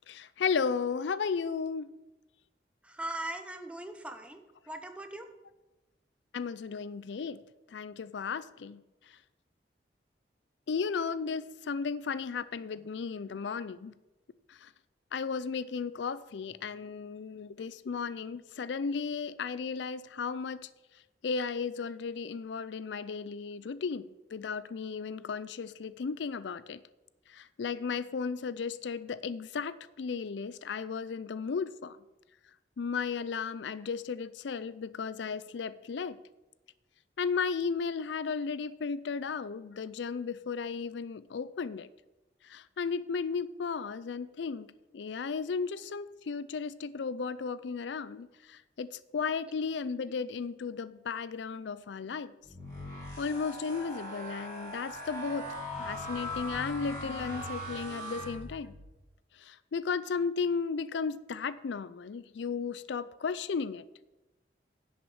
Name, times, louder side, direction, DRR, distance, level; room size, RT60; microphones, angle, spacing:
voice 1, 0.1-1.9 6.3-7.4 7.7-8.8 10.7-13.9 14.5-14.7 15.1-20.7 21.2-26.8 27.3-32.0 32.8-36.2 37.2-41.9 42.4-44.7 44.9-52.3 53.2-55.5 55.8-58.7 59.4-63.8, left 5 dB, 80° left, 16 dB, 0.4 m, -34 dB
voice 2, 2.8-5.3 57.2-57.4, right 1 dB, 5° right, 6 dB, 0.8 m, -40 dB
sound 1, 52.4-58.9, equal, 15° left, 4.7 m, -40 dB
10.5 x 6.0 x 7.1 m, 1.0 s
head